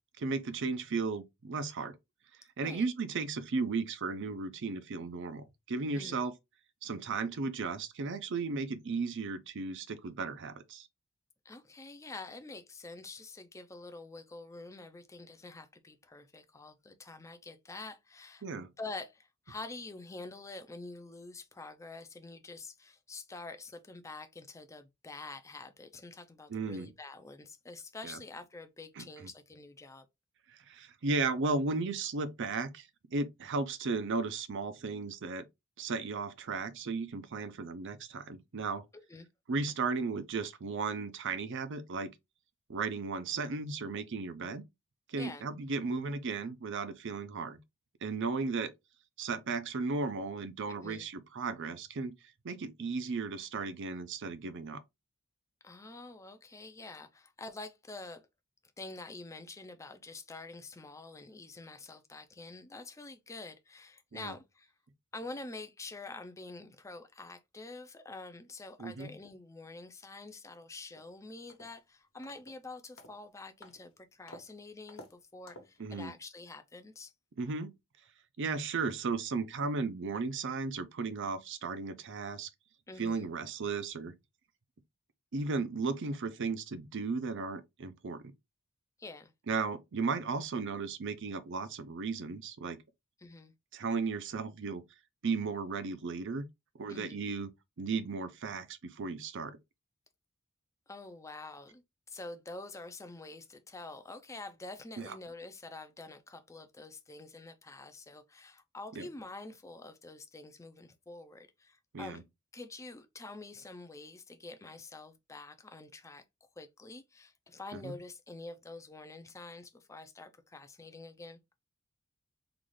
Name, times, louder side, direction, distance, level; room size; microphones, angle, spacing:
voice 1, 0.2-2.0 2.6-6.3 6.8-10.9 18.4-18.7 26.5-26.9 28.0-28.2 29.0-29.1 30.7-35.5 35.8-38.9 39.5-42.1 42.7-44.6 45.1-47.6 48.0-48.7 49.2-52.1 52.4-54.8 64.1-64.3 68.8-69.1 75.8-76.1 77.4-77.7 78.4-82.5 83.0-84.1 85.3-88.3 89.5-92.8 93.7-94.8 95.2-96.5 96.8-97.5 97.8-99.6 105.0-105.2 109.0-109.1 111.9-112.2 117.7-117.9, right 4 dB, 55° right, 0.5 m, -35 dB
voice 2, 6.0-6.3 11.4-18.4 18.8-30.1 38.9-39.3 45.2-45.4 50.7-51.0 55.6-58.2 58.8-64.7 65.1-77.1 82.9-83.3 89.0-89.3 93.2-93.5 96.9-97.2 100.9-112.2 112.5-116.2 116.6-121.4, left 3 dB, 15° left, 0.4 m, -47 dB
sound 1, 71.0-71.1 71.5-71.8 72.2-72.6 73.0-73.2 73.6-73.8 74.3-74.5 74.9-75.1 75.5-75.8, left 1 dB, 65° left, 1.1 m, -52 dB
3.9 x 2.4 x 3.2 m
head